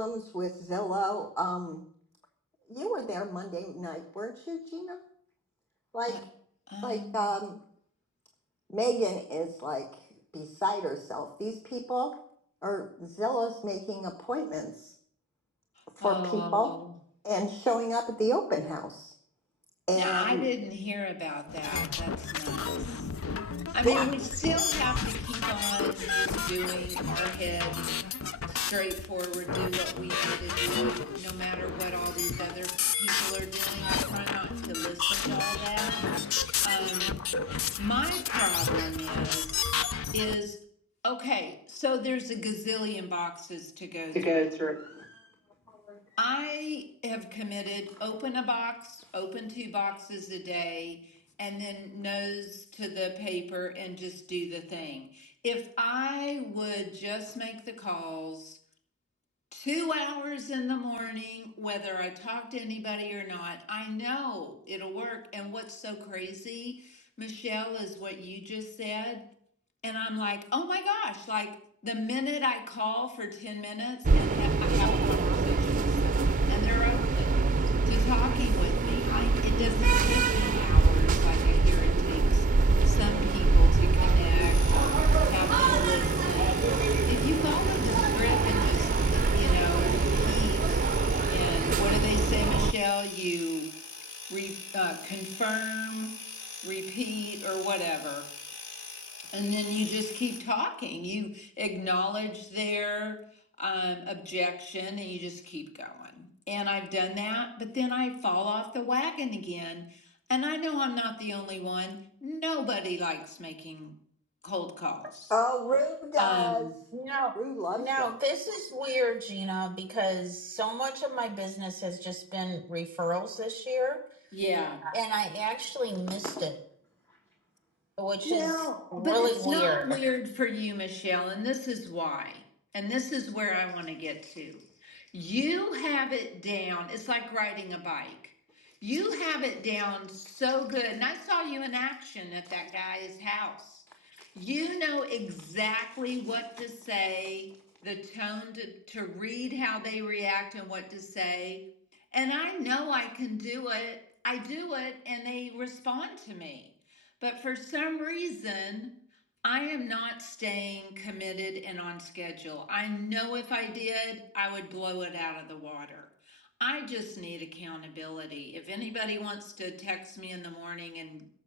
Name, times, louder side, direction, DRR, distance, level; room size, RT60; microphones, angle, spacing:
voice 1, 0.0-1.8 2.7-5.0 5.9-6.2 6.8-7.6 8.7-9.9 10.3-12.1 12.6-14.9 16.0-16.7 17.2-19.1 19.9-20.4 22.1-22.2 22.6-22.7 23.8-24.1 44.1-45.2 45.9-46.0 115.3-116.7 117.4-118.1 126.2-126.4, equal, 10° left, 5 dB, 1.4 m, -31 dB
voice 2, 6.7-7.3 16.0-16.9 19.9-23.0 23.7-27.8 28.5-37.2 37.8-39.7 40.1-40.6 41.0-44.4 46.2-51.0 51.4-58.6 59.5-69.2 69.8-71.5 71.8-86.7 87.0-90.8 91.3-93.7 94.3-96.2 96.6-98.3 99.3-103.2 103.6-110.0 110.3-113.9 114.4-115.3 116.2-116.8 124.3-124.9 128.2-132.4 132.7-138.2 138.6-143.8 144.1-147.5 147.8-151.6 152.1-154.0 154.2-156.6 157.0-158.9 159.4-171.3, left 3 dB, 35° left, 4 dB, 2.4 m, -33 dB
sound 1, 21.5-40.4, left 7 dB, 85° left, 0.6 m, -32 dB
sound 2, 74.0-92.7, right 3 dB, 40° right, 0.5 m, -24 dB
sound 3, 84.4-100.4, left 3 dB, 60° left, 3.9 m, -42 dB
voice 3, 116.9-117.3 117.8-124.0 124.8-126.5 128.0-128.6 128.9-129.9, right 1 dB, 10° right, 8 dB, 1.5 m, -31 dB
18.0 x 7.3 x 8.2 m, 0.62 s
head